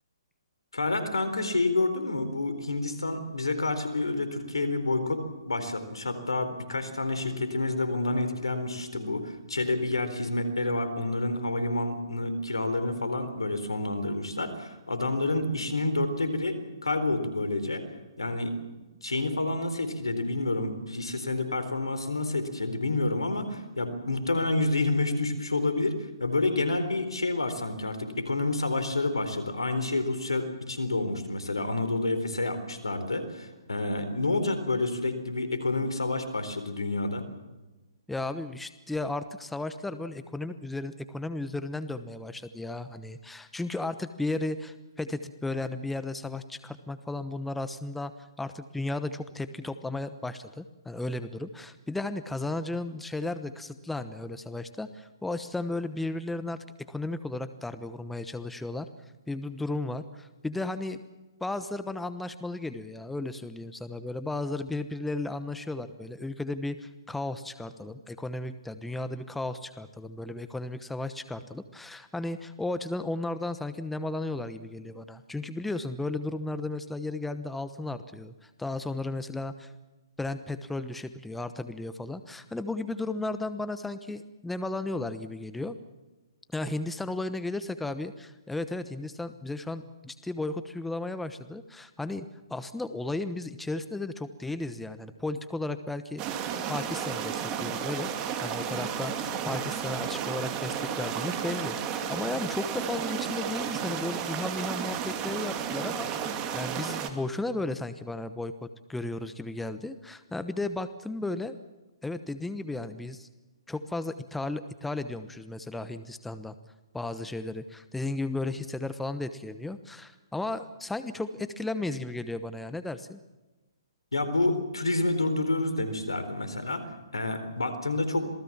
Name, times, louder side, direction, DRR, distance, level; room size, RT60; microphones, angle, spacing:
voice 1, 0.7-17.8 18.2-25.9 26.2-37.2 124.1-126.9 127.1-128.3, left 2 dB, 85° left, 10 dB, 4.0 m, -29 dB
voice 2, 38.1-48.1 48.4-58.9 59.3-61.0 61.4-79.7 80.2-85.8 86.5-96.2 96.7-98.1 98.4-111.6 112.0-113.3 113.7-116.5 116.9-123.2, left 2 dB, 5° left, 11 dB, 1.0 m, -34 dB
strong river gurgling, 96.2-107.1, right 8 dB, 25° right, 2.4 m, -33 dB
27.0 x 19.0 x 7.4 m, 1.1 s
hypercardioid pair, 135°, 2 cm